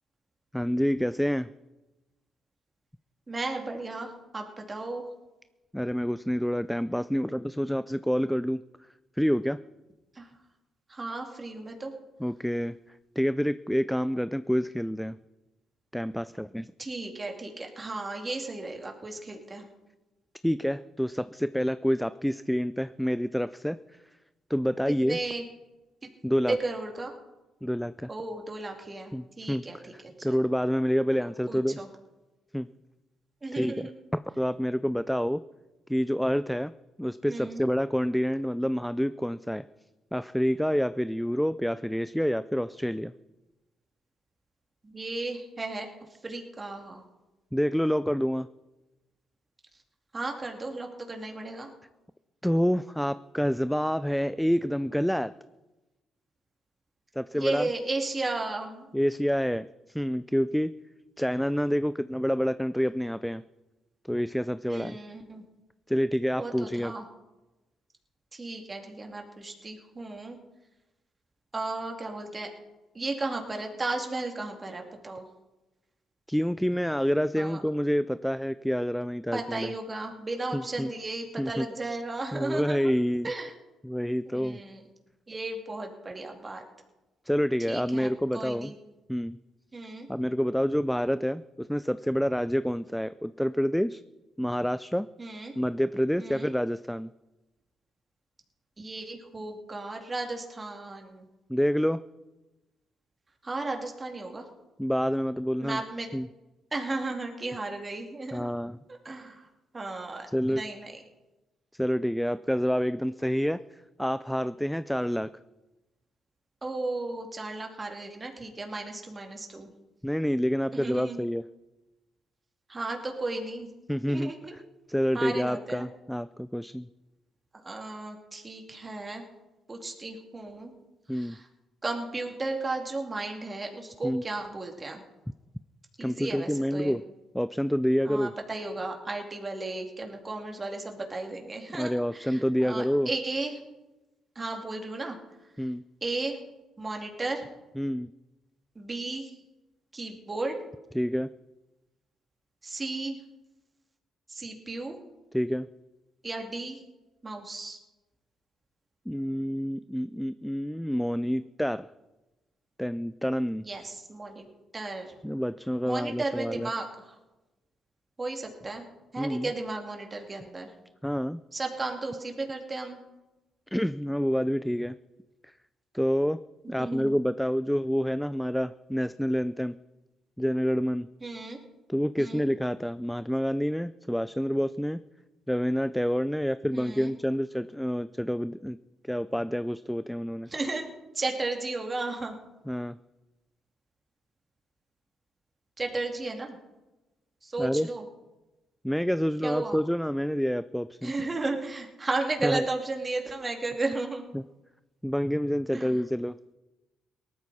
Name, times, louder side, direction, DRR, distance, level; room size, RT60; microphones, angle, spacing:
voice 1, 0.5-1.5 5.7-8.6 9.2-9.6 12.2-12.7 13.2-15.2 15.9-16.7 20.4-23.8 24.5-25.2 26.2-26.6 27.6-28.1 29.1-31.8 32.5-32.7 33.5-35.4 35.9-36.7 37.0-39.6 40.1-43.1 47.5-48.5 52.4-55.3 57.2-57.7 58.9-60.7 61.2-63.4 64.1-65.0 65.9-66.9 76.3-79.7 80.5-80.9 81.4-82.0 82.3-83.3 83.8-84.6 87.3-88.7 89.1-89.4 90.1-94.0 94.4-95.1 95.6-97.1 101.5-102.0 104.8-105.8 106.1-106.3 108.3-108.8 110.3-110.6 111.8-113.6 114.0-115.3 120.0-121.4 123.9-124.3 124.9-126.9 131.1-131.4 134.0-134.2 136.0-137.0 137.3-138.3 141.7-143.1 145.6-145.8 147.8-148.1 150.9-151.3 155.3-155.7 159.1-161.9 162.8-163.6 165.2-166.7 169.2-169.5 171.0-171.4 173.7-175.0 175.9-176.4 176.7-179.7 180.4-181.1 181.9-185.0 185.5-188.8 189.1-190.5 192.7-193.0 197.6-197.9 198.8-201.1 202.4-202.6 204.3-204.4 205.0-206.4, equal, ahead, 13 dB, 0.4 m, -28 dB
voice 2, 3.3-5.0 10.1-10.3 10.9-11.9 16.8-19.7 25.0-25.4 26.0-26.1 26.5-27.1 28.1-29.9 30.2-30.3 31.2-31.9 33.4-33.9 37.3-37.6 44.8-45.9 46.2-47.0 50.1-51.7 57.3-58.9 64.7-65.4 66.4-67.0 68.3-70.4 71.5-72.5 72.9-75.2 77.4-77.6 79.3-82.9 83.2-83.5 84.3-84.8 85.3-86.6 87.7-88.8 89.7-90.1 95.2-95.5 96.2-96.5 98.8-101.3 103.4-104.5 105.6-106.1 106.7-108.5 109.0-109.5 109.7-111.0 116.6-119.7 120.7-121.3 122.7-123.7 124.1-124.6 125.1-125.9 127.6-129.2 129.7-130.7 131.1-131.5 131.8-135.0 136.0-137.0 138.0-143.6 144.4-145.2 145.6-145.7 146.0-146.4 146.8-147.5 148.8-149.4 149.9-150.5 152.6-153.2 154.3-155.0 156.2-156.8 157.2-157.8 163.6-164.5 164.7-165.2 165.8-167.2 168.2-168.9 169.1-170.7 171.5-173.0 176.6-177.2 181.2-181.6 182.2-182.4 186.7-187.1 190.5-190.9 191.1-192.4 195.8-196.6 197.4-198.0 199.4-199.8 201.0-204.3 205.7-206.0, right 2 dB, 25° right, 2 dB, 2.5 m, -34 dB
18.5 x 13.0 x 4.2 m, 1.1 s
cardioid pair, 90°, 0 cm